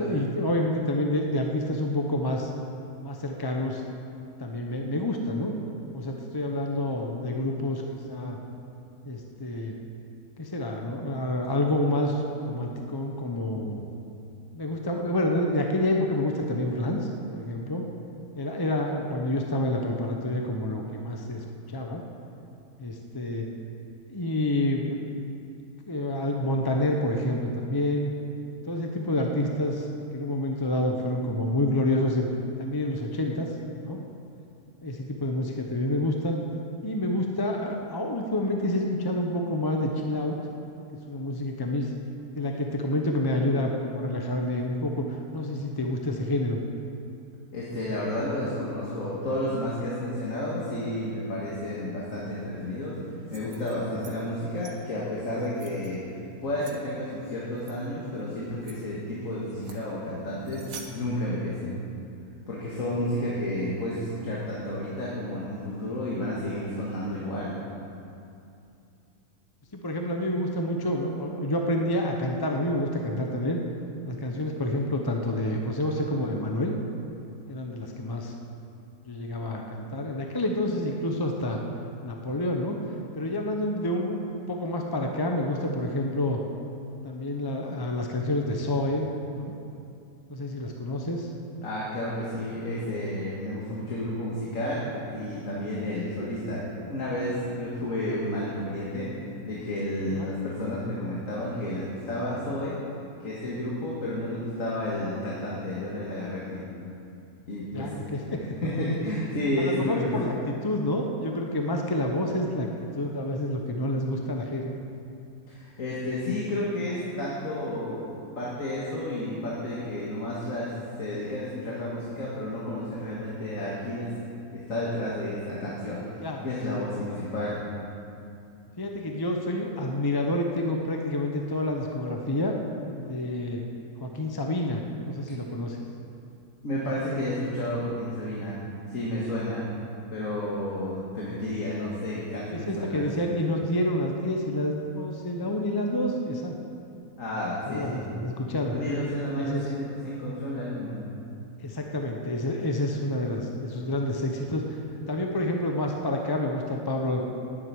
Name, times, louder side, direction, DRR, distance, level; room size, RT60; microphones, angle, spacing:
voice 1, 0.0-2.5 3.0-3.8 4.4-5.5 5.9-7.8 8.1-8.4 9.0-9.8 10.4-13.9 14.5-17.8 18.4-22.0 22.8-23.5 24.1-25.0 25.9-28.1 28.7-32.3 32.6-33.5 33.8-34.0 34.8-36.4 36.8-40.4 41.1-41.9 42.3-46.6 69.7-73.6 74.0-76.7 77.5-78.3 79.0-81.6 82.0-82.8 83.1-86.4 87.0-89.5 90.3-91.3 100.1-100.3 107.7-108.4 109.6-114.7 126.2-126.5 128.8-132.5 133.0-133.6 134.0-135.8 142.5-146.5 147.7-148.7 149.4-149.6 151.6-154.8 155.1-157.2, left 1 dB, 25° left, 2 dB, 0.5 m, -28 dB
voice 2, 47.5-53.0 53.3-56.0 56.4-61.7 62.5-67.5 91.6-99.1 99.4-102.8 103.2-106.6 107.5-108.0 108.6-110.1 115.5-118.1 118.4-120.7 121.0-124.1 124.5-126.0 126.4-127.6 136.6-138.6 138.9-139.7 140.1-143.0 147.2-148.0 148.5-151.1, left 1 dB, 60° left, -6 dB, 2.1 m, -31 dB
sound 1, 53.1-54.1 54.4-54.7 55.3-55.9 56.6-56.8 57.6-57.7 58.2-58.3 58.6-58.8 59.5-59.8 60.4-60.9, right 5 dB, 65° right, 1.6 m, -46 dB
9.9 x 7.7 x 9.5 m, 2.6 s
omnidirectional pair, 1.6 m